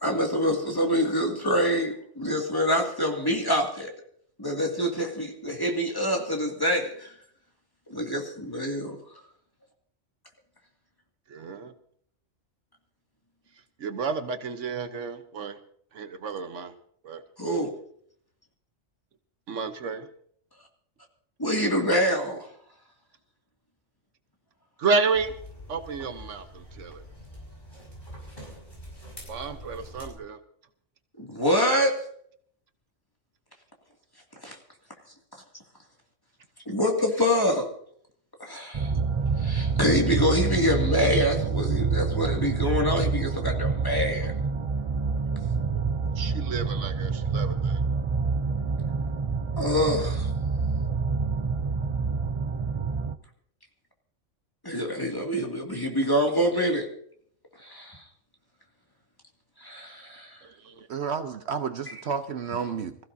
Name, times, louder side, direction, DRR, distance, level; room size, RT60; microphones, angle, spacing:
voice 1, 0.0-3.9 4.4-7.1 7.9-9.0 17.4-17.7 21.4-22.5 31.2-32.1 34.4-34.6 36.7-37.7 38.4-38.9 39.4-44.3 49.6-50.3 54.6-56.9 57.6-58.0 59.6-60.4 61.9-62.0, equal, 20° left, 1 dB, 2.3 m, -26 dB
voice 2, 11.3-11.7 13.8-15.6 15.9-16.7 17.0-17.2 19.5-20.1 24.8-25.3 25.7-27.0 29.3-30.4 46.2-47.8 60.4-60.8, right 4 dB, 80° right, 9 dB, 1.3 m, -31 dB
sound 1, 25.1-30.1, equal, 40° left, 6.0 m, -44 dB
sound 2, 38.7-53.2, right 4 dB, 35° right, 0.5 m, -27 dB
voice 3, 60.9-63.0, right 6 dB, 65° right, 8 dB, 1.0 m, -31 dB
26.0 x 15.0 x 2.7 m, 0.62 s
omnidirectional pair, 1.3 m